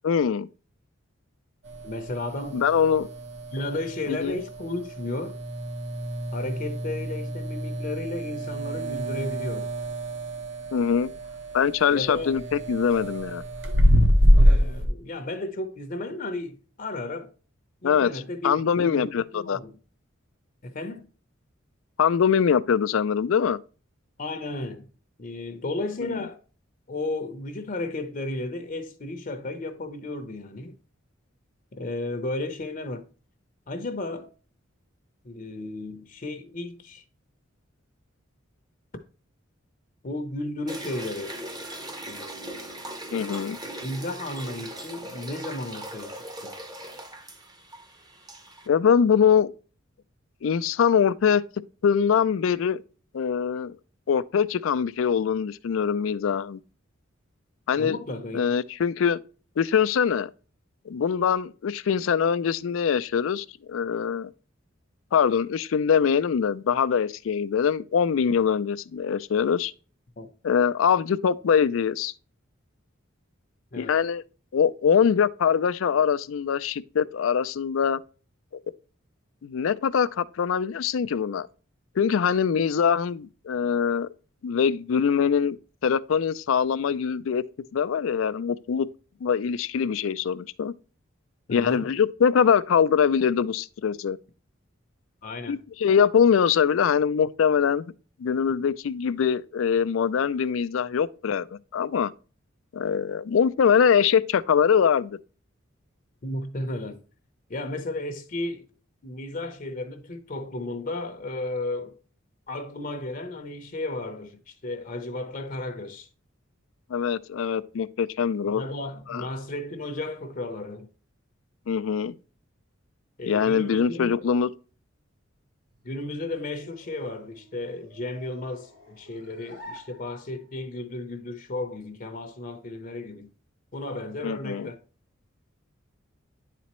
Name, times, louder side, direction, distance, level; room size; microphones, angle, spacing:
voice 1, 0.0-0.5 2.5-3.1 4.1-4.4 10.7-11.1 11.5-13.4 17.8-18.1 18.4-19.6 22.0-23.6 26.0-26.2 43.1-43.6 48.7-49.5 50.4-51.4 51.8-52.8 53.1-53.8 54.1-56.6 57.7-58.0 58.3-59.2 59.6-60.3 60.9-64.3 65.1-69.7 70.4-72.1 73.7-74.2 74.5-78.0 79.4-81.5 82.0-84.1 84.4-85.6 85.8-87.4 87.7-88.9 89.2-90.7 91.5-94.2 95.5-97.9 98.2-102.1 102.7-105.2 116.9-118.6 119.1-119.3 121.7-122.1 123.2-124.5 134.2-134.7, left 7 dB, 75° left, 0.4 m, -23 dB
sound 1, 1.7-14.9, equal, 60° right, 1.1 m, -26 dB
voice 2, 1.8-2.6 3.5-5.4 6.3-9.7 11.9-12.4 14.3-17.3 17.8-19.7 20.6-21.1 24.2-24.9 25.2-26.4 26.9-30.7 31.7-33.0 33.7-34.3 35.2-37.0 40.0-41.3 42.1-42.8 43.8-46.5 57.8-58.4 70.2-70.3 73.7-73.9 91.5-91.9 95.2-95.6 106.2-107.0 107.5-108.6 109.0-112.0 112.5-116.1 118.6-120.9 123.2-124.1 125.8-133.3 133.7-134.8, left 2 dB, 40° left, 0.7 m, -34 dB
sound 2, 40.7-48.7, right 1 dB, 20° right, 0.8 m, -39 dB
sound 3, 125.6-130.6, left 1 dB, 80° right, 2.7 m, -49 dB
10.0 x 4.2 x 2.9 m
head